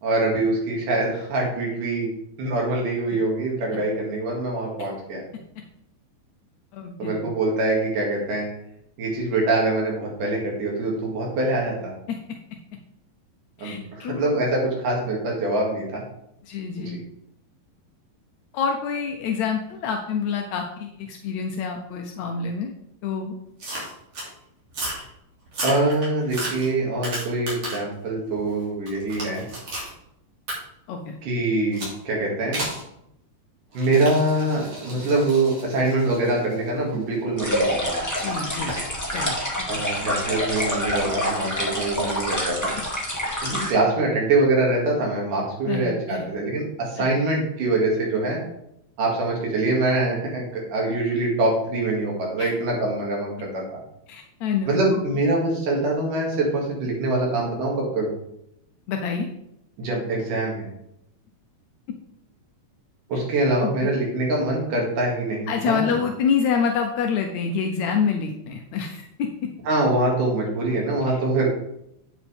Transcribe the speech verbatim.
और अभी उसकी शायद हार्ट बीट भी नॉर्मल नहीं हुई होगी, टकराई करने के बाद मैं वहाँ पहुँच गया। तो ओके। मेरे को बोलता है कि क्या कहते हैं, "ये चीज़ बेटा अगर मैंने बहुत पहले कर दी होती तो तू बहुत पहले आ जाता।" अम, क्यों? मतलब ऐसा कुछ ख़ास मेरे पास जवाब नहीं था। जी, जी। जी। और कोई एग्ज़ाम्पल? आपने बोला काफ़ी एक्सपीरियंस है आपको इस मामले में, तो अ, देखिए और कोई एग्ज़ाम्पल तो यही है ओके। कि क्या कहते हैं, मेरा मतलब असाइनमेंट वग़ैरह करने का ना बिल्कुल मन नहीं होता था। जी, जी। करेक्ट। अ, बैचलर्स में मन नहीं करता था, मास्टर्स में भी मन नहीं करता था। क्योंकि क्लास में अटेंटिव वग़ैरह रहता था मैं, मार्क्स भी मेरे राइट, अच्छे राइट, आते थे, लेकिन राइट। असाइनमेंट की वज़ह से जो है, आप समझ के चलिए मैं क अ, यूजुअली टॉप थ्री में नहीं हो पाता था, इतना कम मेरा मन करता था। I know. मतलब तो मेरा बस चलता तो मैं सिर्फ़ और सिर्फ़ लिखने वाला काम बताऊँ कब करूँ? बताइए? जब एग्ज़ाम है। उसके अलावा ओके। मेरा लिखने का मन करता ही नहीं अच्छा, था। मतलब उतनी ज़हमत आप कर लेते हैं कि एग्ज़ाम में लिख लें। हाँ, वहाँ तो मजबूरी है ना, वहाँ तो फिर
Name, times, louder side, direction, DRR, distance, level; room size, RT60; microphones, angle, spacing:
voice 1, 0.0-2.1 2.4-5.2 7.0-8.5 9.0-11.9 13.6-16.0 16.8-17.0 25.6-29.4 31.2-32.6 33.7-38.0 39.7-42.7 43.4-48.4 49.0-53.6 54.7-58.1 59.8-60.7 63.1-65.9 69.7-71.5, right 2 dB, 60° right, -2 dB, 3.8 m, -24 dB
voice 2, 6.7-7.3 12.1-12.4 13.6-14.2 16.4-17.0 18.5-22.7 23.0-23.3 30.9-31.2 38.1-38.8 39.1-39.3 39.7-39.8 45.7-46.3 47.0-47.1 52.4-52.5 54.1-55.0 58.9-59.3 63.6-63.9 65.5-69.3, left 6 dB, 80° left, 3 dB, 1.6 m, -27 dB
sound 1, 23.6-24.3 24.7-25.1 25.5-27.9 28.3-29.9 30.5-30.6 31.7-32.0 32.5-32.8 33.7-37.7 38.7-38.9, right 1 dB, 45° right, 3.9 m, -34 dB
sound 2, 37.4-43.7, equal, 10° left, 1.1 m, -27 dB
9.0 x 8.8 x 3.5 m, 0.78 s
omnidirectional pair, 4.3 m